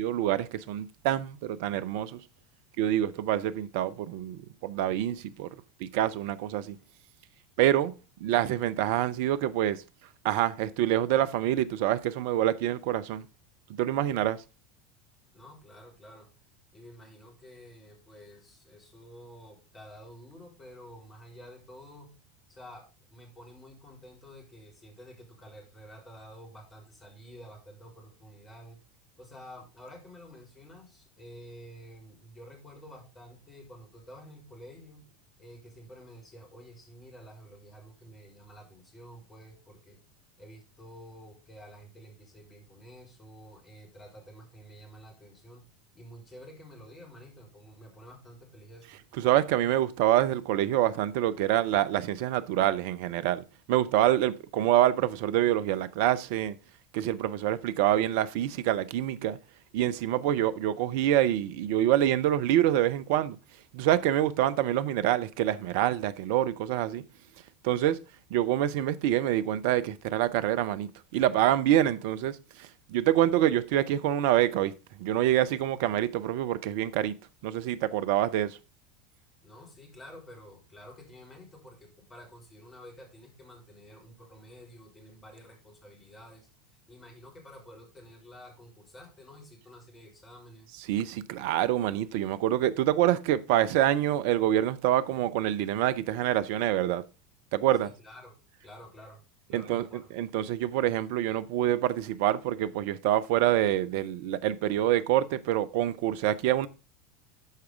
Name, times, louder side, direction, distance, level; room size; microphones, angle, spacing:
voice 1, 0.0-2.2 2.8-5.5 5.8-6.8 7.6-7.9 8.2-9.8 10.2-13.3 13.8-14.4 49.2-56.6 56.9-59.4 59.7-63.4 63.7-67.0 67.6-68.0 68.3-74.7 75.0-77.1 77.4-78.6 90.9-97.0 97.5-97.9 99.5-106.7, right 12 dB, 55° right, 0.5 m, -26 dB
voice 2, 15.3-16.3 16.7-22.1 22.5-28.8 29.2-35.0 35.4-40.0 40.4-45.7 45.9-49.0 79.4-90.8 97.8-98.3 98.6-99.2 99.5-100.1, equal, 20° left, 3.8 m, -50 dB
12.0 x 4.8 x 3.5 m
figure-of-eight pair, 75°, 0 cm